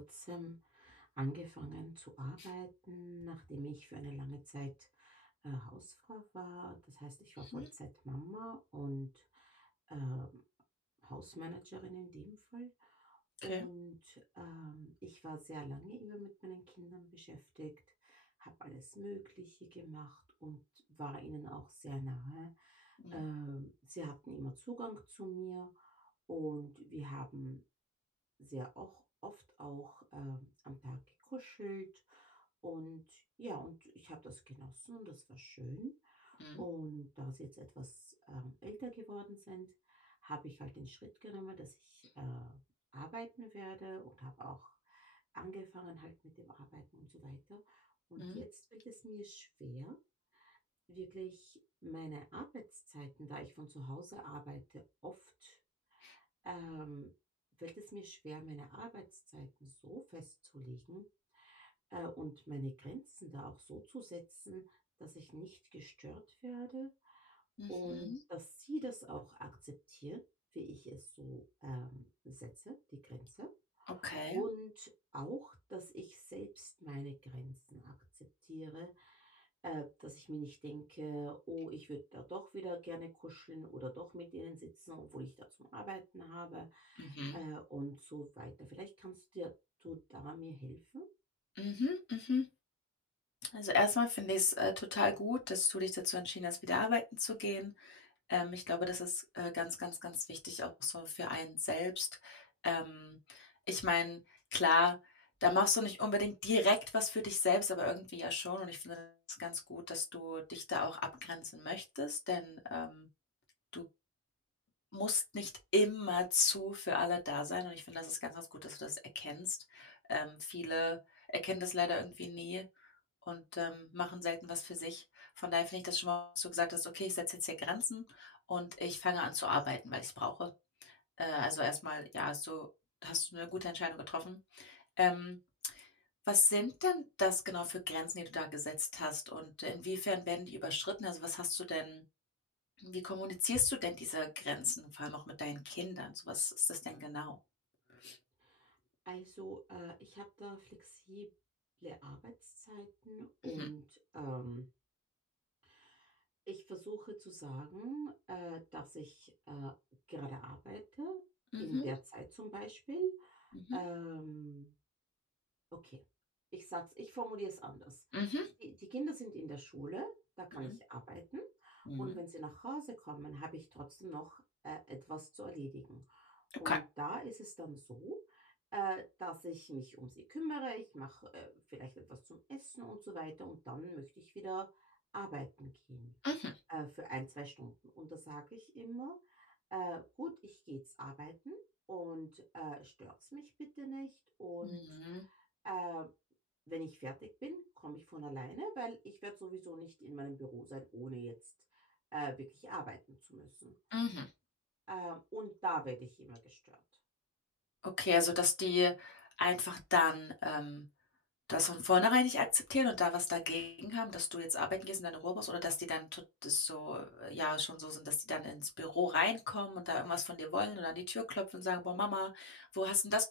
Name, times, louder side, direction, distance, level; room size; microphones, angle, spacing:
voice 1, 0.0-4.7 5.0-10.4 11.0-17.7 18.0-20.6 21.0-27.6 28.4-31.0 31.3-42.6 42.9-50.0 50.3-50.6 50.9-52.6 52.9-54.6 55.0-55.6 56.0-57.1 57.6-59.0 59.3-61.0 61.3-64.2 64.5-64.6 65.0-67.4 67.7-70.2 70.5-72.8 73.1-73.5 73.8-77.9 78.4-85.3 85.6-89.5 89.8-91.1 148.4-148.7 149.0-151.3 151.8-152.3 152.7-153.8 154.1-154.7 155.7-156.1 156.5-159.7 160.1-161.2 161.6-164.7 165.8-166.0 166.5-168.0 168.6-182.2 182.5-186.1 186.7-191.6 191.9-193.5 193.8-194.9 195.3-196.1 196.7-201.3 201.7-201.8 202.1-203.0 203.3-203.7 204.9-206.6, right 2 dB, 25° right, 1.0 m, -46 dB
voice 2, 67.6-68.2 73.9-74.4 87.0-87.4 91.6-92.5 93.5-104.2 104.5-105.0 105.4-113.1 113.7-113.8 114.9-121.0 121.3-122.6 123.3-130.5 130.8-132.7 133.0-135.4 135.7-135.9 136.3-142.0 142.8-147.4 148.0-148.2 153.4-153.7 161.5-161.9 163.5-163.8 168.1-168.5 170.5-170.8 171.9-172.2 176.6-176.8 186.2-186.5 194.6-195.2 203.9-204.3 207.8-210.8 211.5-223.2, left 4 dB, 55° left, 1.0 m, -35 dB
2.5 x 2.0 x 2.9 m
head